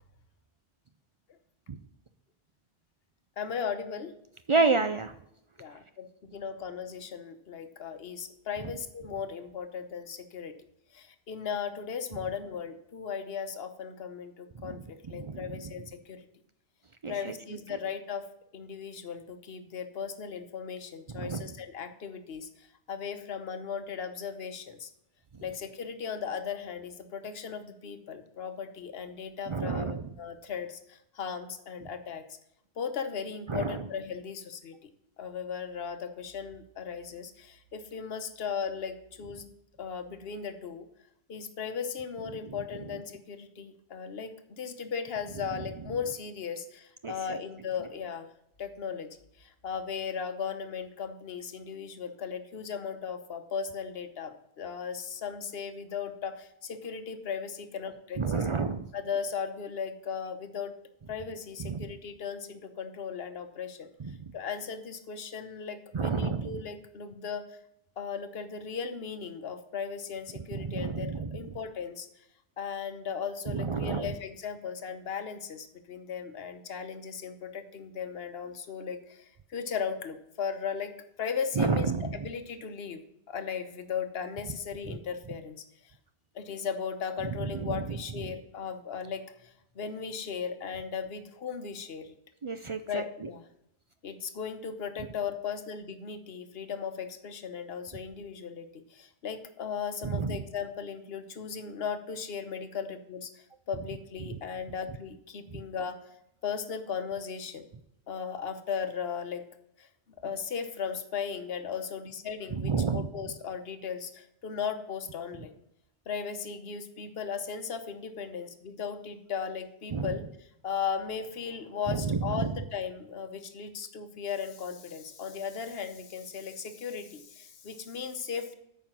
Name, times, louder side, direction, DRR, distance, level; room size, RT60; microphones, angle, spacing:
voice 1, 3.4-4.1 5.6-10.5 10.9-16.2 17.1-18.2 18.5-24.9 25.4-32.2 32.8-34.9 35.2-39.5 39.8-40.9 41.3-48.3 48.6-58.5 58.9-60.7 61.1-63.9 64.3-67.6 68.0-72.1 72.6-80.9 81.2-83.0 83.3-85.9 86.3-92.1 92.9-93.5 94.0-106.0 106.4-107.6 108.1-109.4 109.8-109.9 110.2-115.5 116.1-128.5, left 6 dB, 60° left, 8 dB, 1.2 m, -37 dB
voice 2, 4.5-5.1 14.6-14.8 15.1-15.4 17.0-17.3 21.1-21.4 29.5-30.0 33.5-33.8 47.0-47.1 58.2-58.8 61.6-61.8 65.9-66.5 70.5-71.3 73.5-74.1 81.6-82.1 87.6-87.8 92.4-93.0 100.0-100.4 112.5-113.1 119.9-120.1 121.9-122.5, right 4 dB, 55° right, 10 dB, 0.3 m, -29 dB
8.9 x 5.6 x 6.0 m, 0.79 s
omnidirectional pair, 1.2 m